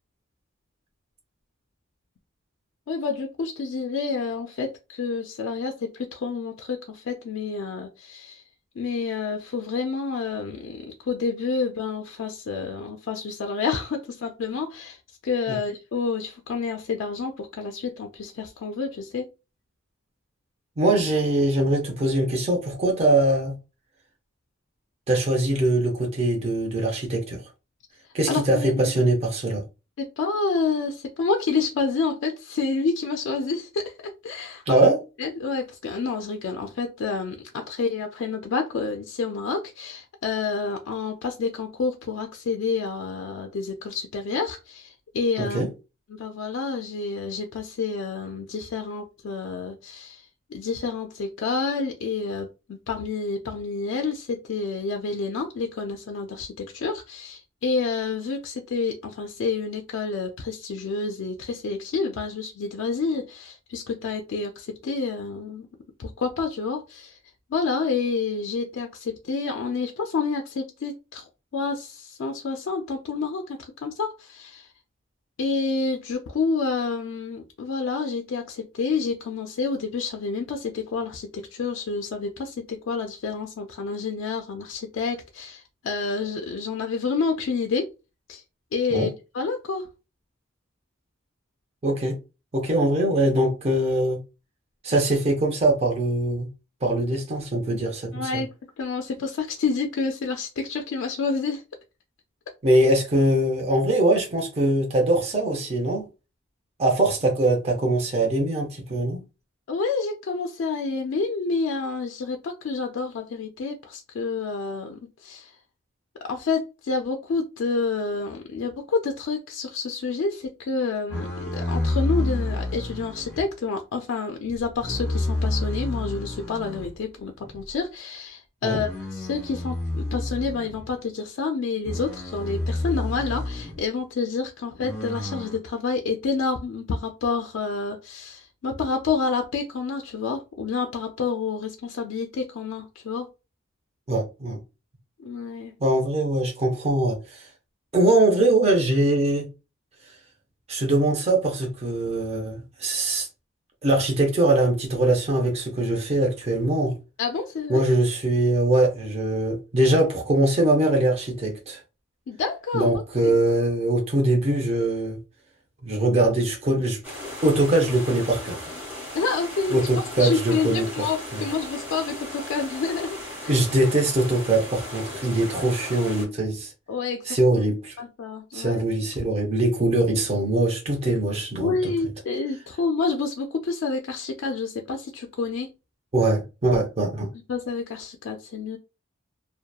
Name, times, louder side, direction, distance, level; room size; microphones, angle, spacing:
voice 1, 2.9-8.4 8.8-19.3 28.3-28.9 30.0-34.9 35.2-45.6 46.1-65.7 66.0-67.2 67.5-74.7 75.4-87.9 88.3-88.4 88.7-89.9 98.1-101.6 109.7-115.6 116.2-143.3 145.2-145.8 157.2-157.8 162.3-163.3 169.1-173.6 175.5-175.7 176.9-177.6 178.0-178.9 181.6-185.7 187.5-188.8, left 4 dB, 80° left, 0.4 m, -29 dB
voice 2, 20.8-23.5 25.1-27.4 28.1-29.6 34.7-35.0 45.4-45.7 88.9-89.1 91.8-92.2 92.5-94.2 94.8-96.5 96.8-98.4 102.6-106.0 106.8-109.2 128.6-128.8 144.1-144.6 145.8-147.5 147.9-149.5 150.7-153.3 153.8-156.9 157.7-161.8 162.7-165.2 165.8-167.0 167.4-168.6 169.7-171.1 171.3-171.4 173.5-176.7 177.3-178.0 178.5-181.9 186.1-187.3, right 1 dB, 30° right, 0.5 m, -22 dB
sound 1, 121.1-123.5 124.5-126.9 127.4-127.7 128.7-130.9 131.8-133.8 134.8-135.6, left 2 dB, 10° left, 0.7 m, -29 dB
sound 2, 167.0-176.3, left 1 dB, 10° right, 1.2 m, -37 dB
2.8 x 2.1 x 2.2 m
head